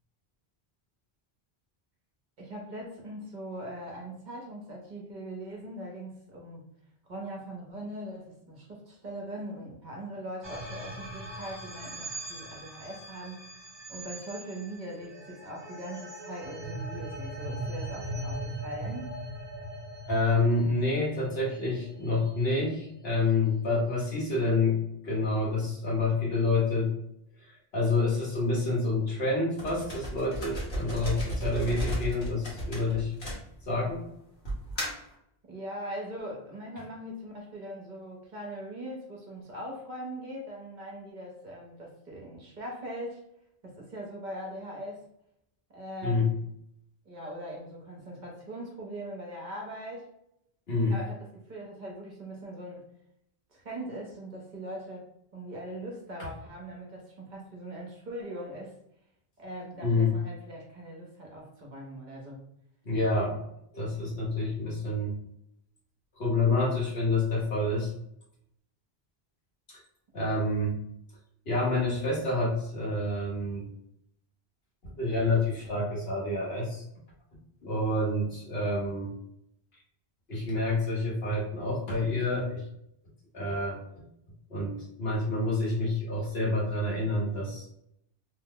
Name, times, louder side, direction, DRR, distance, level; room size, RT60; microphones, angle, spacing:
voice 1, 2.4-6.7 7.1-13.5 13.9-19.1 35.5-43.2 43.6-45.0 45.7-46.3 47.0-50.1 50.9-51.2 51.5-52.9 53.5-58.7 59.4-62.4, right 1 dB, 50° right, -1 dB, 0.9 m, -41 dB
sound 1, 10.4-22.9, right 1 dB, 30° right, 0.7 m, -40 dB
voice 2, 20.1-26.9 27.4-33.1 33.7-34.0 46.0-46.3 50.7-51.0 59.8-60.1 62.8-63.4 63.7-65.2 66.1-67.9 69.7-69.8 70.1-70.8 71.4-73.7 75.0-76.8 77.6-79.1 80.3-82.6 83.3-84.0 84.5-87.7, left 2 dB, 70° left, -4 dB, 1.4 m, -28 dB
sound 2, 29.6-33.9 34.4-35.1, equal, 55° left, 1.4 m, -34 dB
2.9 x 2.1 x 3.7 m, 0.76 s
omnidirectional pair, 1.1 m